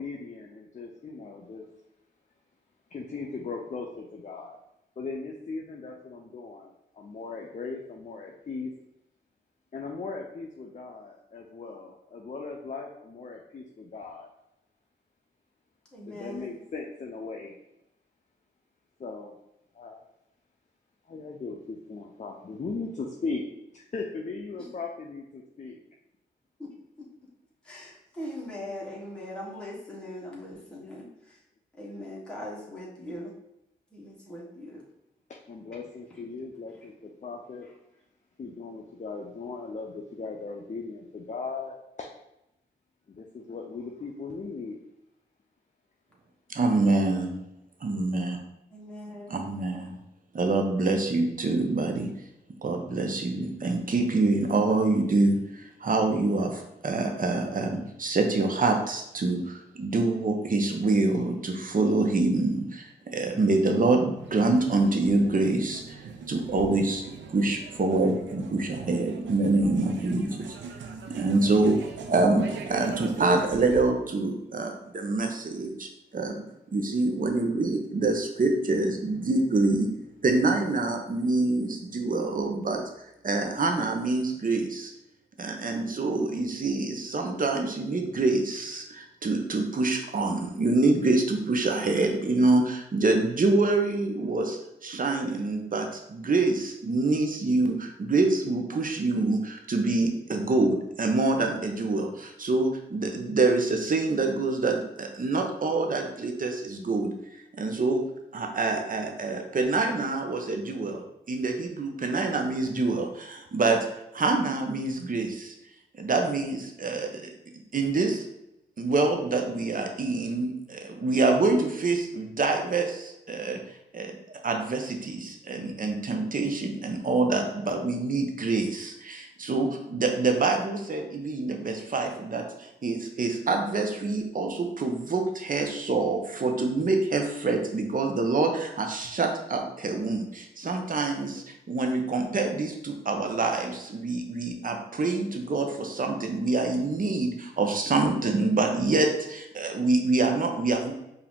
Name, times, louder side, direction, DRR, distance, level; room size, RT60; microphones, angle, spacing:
voice 1, 0.0-1.7 2.9-4.6 5.0-8.7 9.7-14.3 16.0-17.5 19.0-19.4 19.7-20.0 21.1-23.4 23.7-25.8 35.3-37.7 38.4-42.1 43.1-44.8, left 4 dB, 40° left, 1 dB, 0.6 m, -38 dB
voice 2, 15.9-16.5 26.6-26.7 27.6-31.4 31.8-33.3 33.9-34.8 48.7-49.3, left 1 dB, 5° left, -6 dB, 1.5 m, -40 dB
voice 3, 46.5-47.4 47.8-48.4 49.3-49.9 50.3-52.1 52.6-67.0 67.3-70.6 71.1-71.8 72.1-76.4 76.7-79.9 80.2-84.9 85.4-107.1 107.5-108.0 108.3-113.8 114.1-115.5 115.9-117.3 117.7-118.2 118.8-123.6 123.9-150.9, right 3 dB, 50° right, 4 dB, 0.8 m, -26 dB
sound 1, 64.2-73.8, right 5 dB, 85° right, 0.5 m, -41 dB
4.6 x 2.7 x 3.7 m, 0.85 s
supercardioid pair, 45°, 18 cm